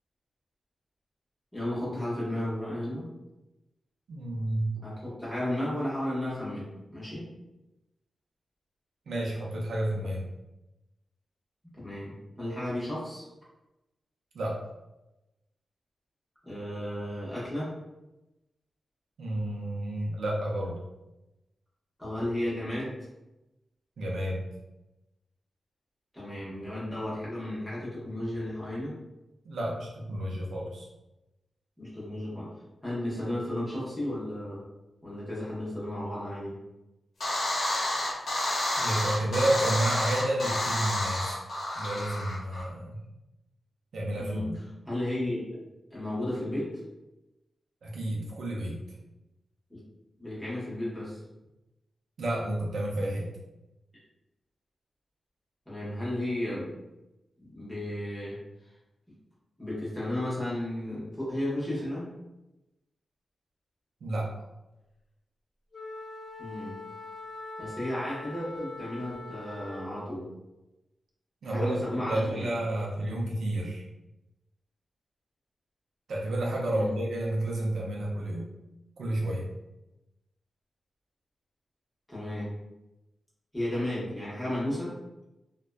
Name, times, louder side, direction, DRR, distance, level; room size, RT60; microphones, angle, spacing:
voice 1, 1.5-3.1 4.8-7.3 11.6-13.2 16.4-17.7 22.0-22.9 26.1-28.9 31.8-32.5 32.8-34.7 35.0-36.5 44.2-44.5 44.9-45.6 45.9-46.7 49.7-49.8 50.2-51.2 55.7-56.7 57.4-58.4 59.6-62.1 66.4-66.8 67.6-70.3 71.4-72.5 76.7-76.9 82.1-82.5 83.5-85.0, left 1 dB, 5° left, -9 dB, 1.0 m, -33 dB
voice 2, 4.1-4.7 9.1-10.2 14.3-14.6 19.2-20.8 24.0-24.4 29.4-30.9 38.8-41.4 41.7-43.0 43.9-44.6 47.8-48.8 52.2-53.2 64.0-64.3 71.4-73.8 76.1-78.5 79.0-79.4, right 1 dB, 85° right, -3 dB, 0.5 m, -30 dB
sound 1, 37.2-42.6, left 1 dB, 60° left, 0.7 m, -30 dB
Wind instrument woodwind instrument, 65.7-70.1, left 2 dB, 35° left, 0.3 m, -43 dB
2.5 x 2.1 x 2.2 m, 0.97 s
wide cardioid pair, 145°, 0 cm